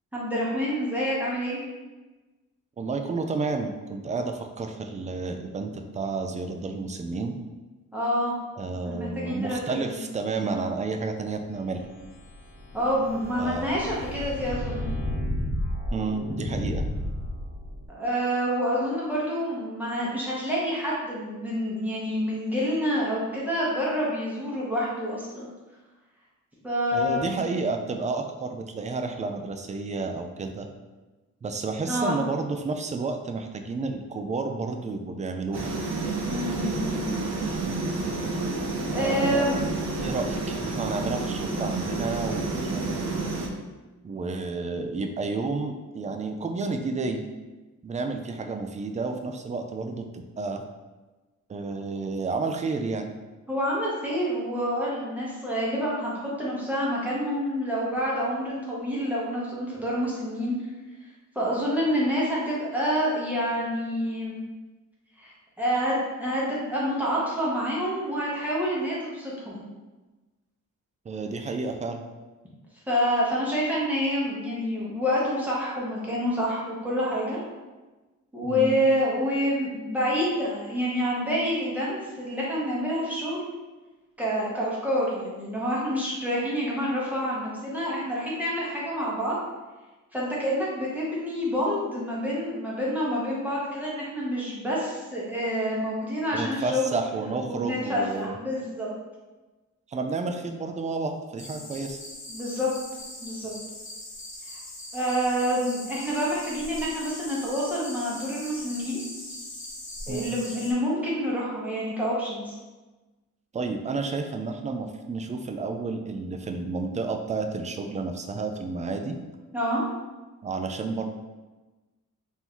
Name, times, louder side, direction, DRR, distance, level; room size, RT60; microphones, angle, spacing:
voice 1, 0.1-1.6 7.9-8.3 8.8-10.0 12.7-14.9 17.9-25.5 26.6-27.4 31.9-32.2 36.3-37.0 38.8-39.6 53.5-60.6 61.3-64.4 65.2-69.6 72.9-77.4 78.3-83.5 84.2-89.3 90.1-97.0 97.5-98.9 102.3-102.7 103.2-103.5 104.9-109.0 110.1-112.5 119.5-119.8, equal, 5° right, -7 dB, 1.1 m, -27 dB
voice 2, 2.8-7.4 8.6-11.9 13.4-13.7 15.9-16.8 26.9-30.7 31.4-35.7 39.0-39.6 40.0-43.0 44.0-47.3 47.8-50.6 51.5-53.1 71.1-72.0 78.4-78.8 96.3-98.4 99.9-102.0 110.1-110.4 113.5-119.2 120.4-121.1, right 3 dB, 25° right, 6 dB, 0.3 m, -31 dB
sound 1, 11.5-17.9, left 1 dB, 65° left, 0.9 m, -32 dB
sound 2, 35.5-43.5, right 3 dB, 60° right, 0.7 m, -30 dB
sound 3, 101.4-110.7, left 1 dB, 25° left, 1.0 m, -40 dB
3.7 x 2.7 x 4.5 m, 1.2 s
wide cardioid pair, 145°, 30 cm